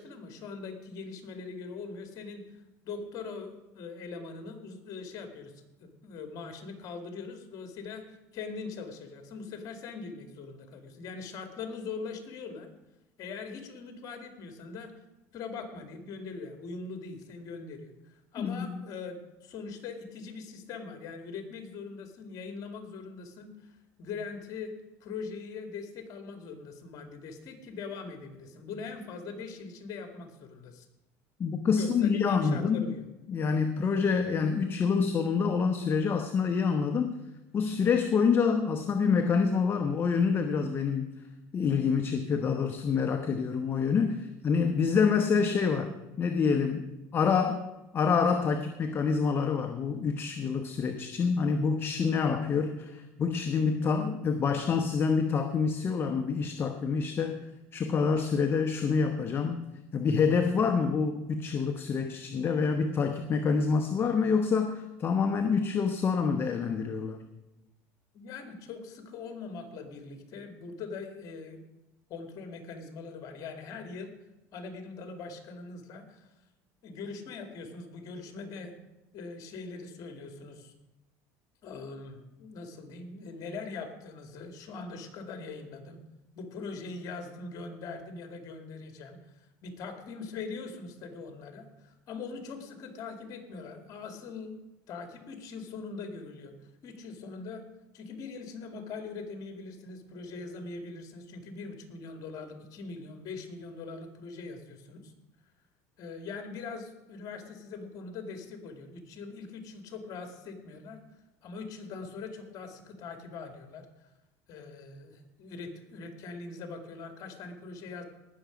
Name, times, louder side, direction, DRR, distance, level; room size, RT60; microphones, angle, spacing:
voice 1, 0.0-2.4 2.8-5.5 5.8-12.7 13.2-14.9 15.3-23.5 24.0-24.7 25.0-30.9 31.8-33.1 68.1-71.6 72.1-74.1 74.5-76.3 76.8-78.7 79.1-80.7 81.6-86.0 86.3-89.2 89.6-94.5 94.9-96.5 96.8-97.6 97.9-105.1 106.0-111.0 111.4-113.9 114.5-118.0, left 4 dB, 50° left, 6 dB, 2.2 m, -42 dB
voice 2, 18.4-18.8 31.4-32.9 33.3-37.1 37.5-41.1 41.5-45.9 46.2-46.9 47.1-47.7 47.9-57.4 57.7-59.6 59.9-67.2, left 5 dB, 30° left, 6 dB, 0.9 m, -27 dB
18.5 x 6.9 x 5.1 m, 1.0 s
cardioid pair, 125°, 8 cm